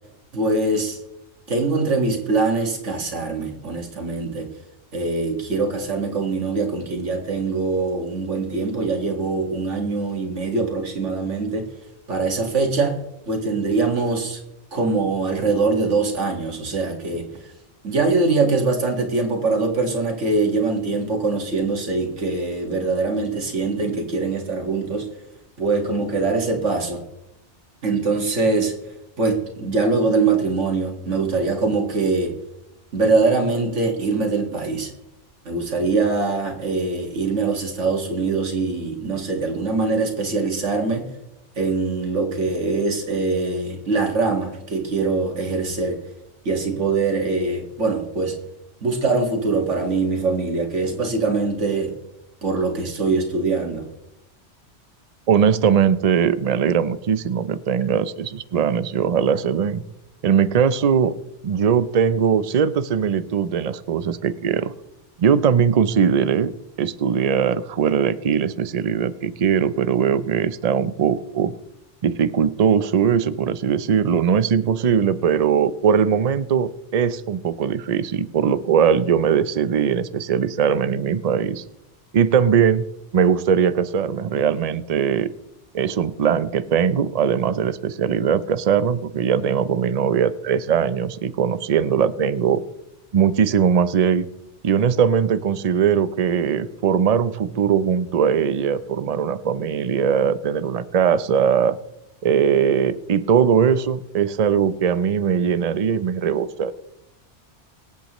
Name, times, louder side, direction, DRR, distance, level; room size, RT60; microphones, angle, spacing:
voice 1, 0.3-1.0 1.5-4.5 4.9-11.7 12.1-13.0 13.3-14.4 14.7-17.5 17.8-25.1 25.6-27.0 27.8-28.7 29.2-32.3 32.9-34.9 35.5-41.1 41.6-46.0 46.5-48.4 48.8-51.9 52.4-53.9, right 3 dB, 85° right, 3 dB, 2.2 m, -23 dB
voice 2, 55.3-59.8 60.2-61.1 61.4-64.7 65.2-71.5 72.0-81.6 82.1-82.8 83.1-85.3 85.7-92.6 93.1-94.3 94.6-101.8 102.2-106.7, right 7 dB, 45° right, 14 dB, 0.6 m, -20 dB
25.0 x 8.4 x 3.0 m, 0.87 s
omnidirectional pair, 1.2 m